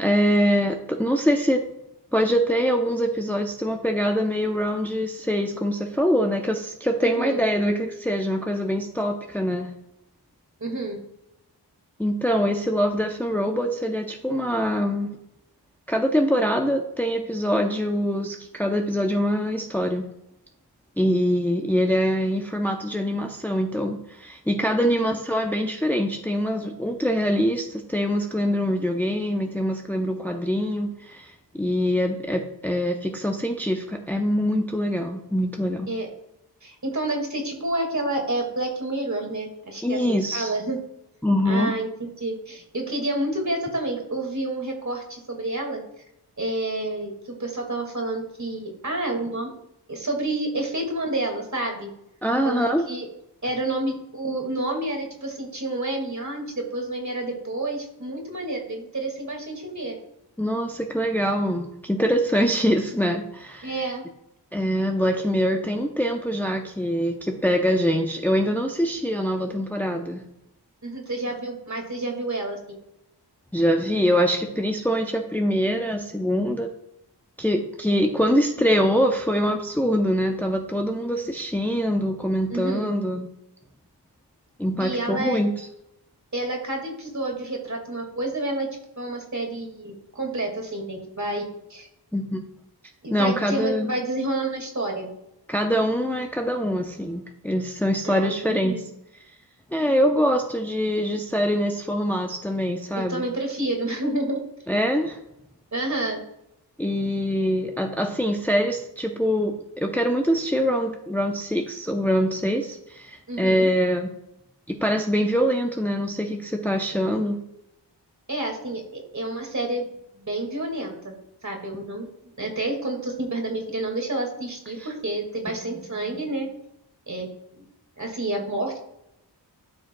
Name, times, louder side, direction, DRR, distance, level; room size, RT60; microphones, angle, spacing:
voice 1, 0.0-1.6 2.1-9.7 12.0-15.2 15.9-20.1 21.0-35.9 39.8-40.5 41.2-41.7 52.2-52.8 60.4-63.9 64.5-70.2 73.5-76.7 77.4-83.3 84.6-85.5 92.1-92.5 93.1-93.9 95.5-98.8 99.7-103.3 104.7-105.2 106.8-114.1 114.7-117.4 126.0-126.2, equal, 5° left, 3 dB, 0.7 m, -24 dB
voice 2, 7.0-7.4 10.6-11.0 24.8-25.1 35.9-36.1 36.6-40.8 41.4-45.8 46.4-47.1 47.4-49.5 49.9-51.9 52.4-53.1 53.4-60.0 63.6-64.0 70.8-72.8 82.5-82.9 84.8-85.4 86.3-88.7 89.0-91.9 93.0-95.1 98.0-98.8 103.0-104.4 105.7-106.2 113.3-113.7 118.3-119.8 120.1-121.2 121.4-126.5 127.1-127.7 128.0-128.8, right 2 dB, 45° right, 1 dB, 2.0 m, -29 dB
13.0 x 5.0 x 2.3 m, 0.84 s
wide cardioid pair, 65°, 41 cm